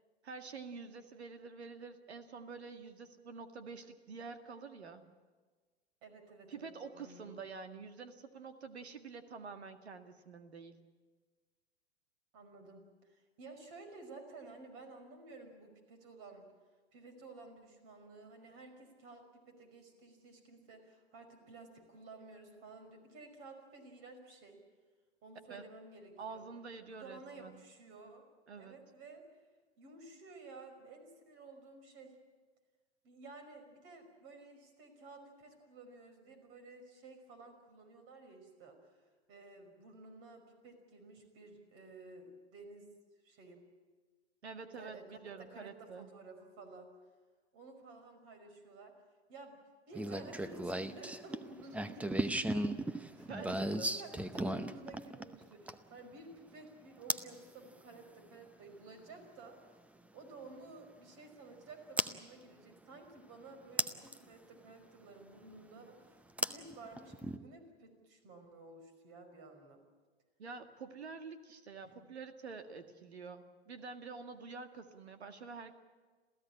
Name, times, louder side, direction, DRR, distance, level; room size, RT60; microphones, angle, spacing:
voice 1, 0.2-5.1 6.5-10.8 25.5-25.7 26.2-27.6 28.5-28.8 44.4-46.1 53.3-53.9 70.4-75.7, right 4 dB, 75° right, 8 dB, 2.0 m, -47 dB
voice 2, 6.0-7.3 12.3-12.8 13.1-16.5 16.9-24.6 25.2-26.4 27.0-28.3 28.6-29.2 29.8-32.1 33.0-42.9 43.2-43.6 44.8-46.9 47.5-49.0 49.3-59.8 60.1-69.8 71.8-72.1, right 3 dB, 40° right, 7 dB, 5.3 m, -53 dB
Electric light activation buzz y switch, 49.9-56.0 57.1-57.3 59.2-59.3 62.0-62.1 63.8-64.2 66.4-67.4, right 1 dB, 5° right, 0.7 m, -36 dB
27.5 x 15.5 x 8.7 m, 1.4 s
figure-of-eight pair, 95°, 33 cm